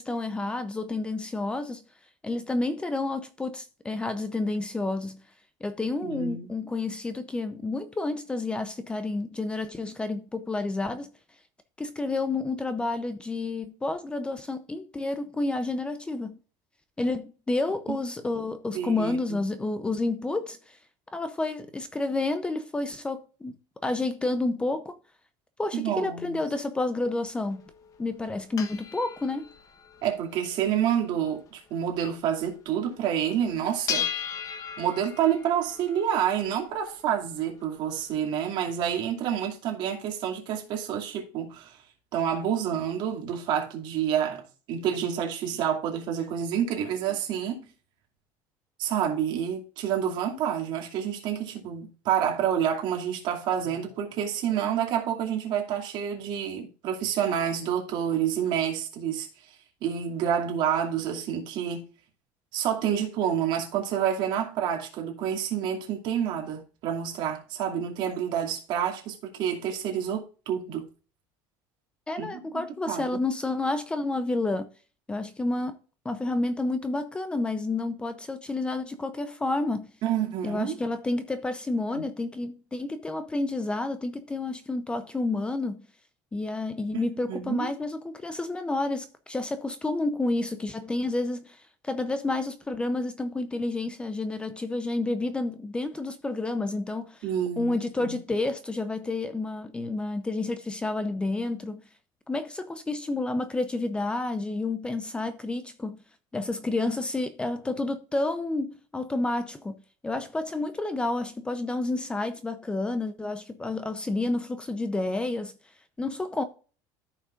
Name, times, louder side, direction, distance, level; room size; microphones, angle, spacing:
voice 1, 0.0-1.8 2.2-5.2 5.6-11.1 11.8-16.4 17.0-20.8 21.1-25.0 25.6-27.6 28.0-29.5 72.1-74.7 75.1-75.7 76.0-79.9 80.4-85.8 86.3-97.2 97.6-101.8 102.3-106.0 106.3-109.8 110.0-115.5 116.0-116.4, left 2 dB, 10° left, 0.6 m, -30 dB
voice 2, 6.0-6.5 17.9-18.0 18.7-19.4 25.7-26.4 30.0-34.1 34.8-41.8 42.1-47.6 48.8-59.3 59.8-61.8 62.5-70.9 72.2-72.4 72.9-73.2 80.0-80.8 81.9-82.0 87.3-87.7 97.2-98.2, right 9 dB, 55° right, 2.6 m, -28 dB
sound 1, 27.1-32.6 32.9-33.0 33.3-38.2, left 8 dB, 40° left, 1.3 m, -38 dB
14.0 x 5.9 x 2.5 m
cardioid pair, 150°, 9 cm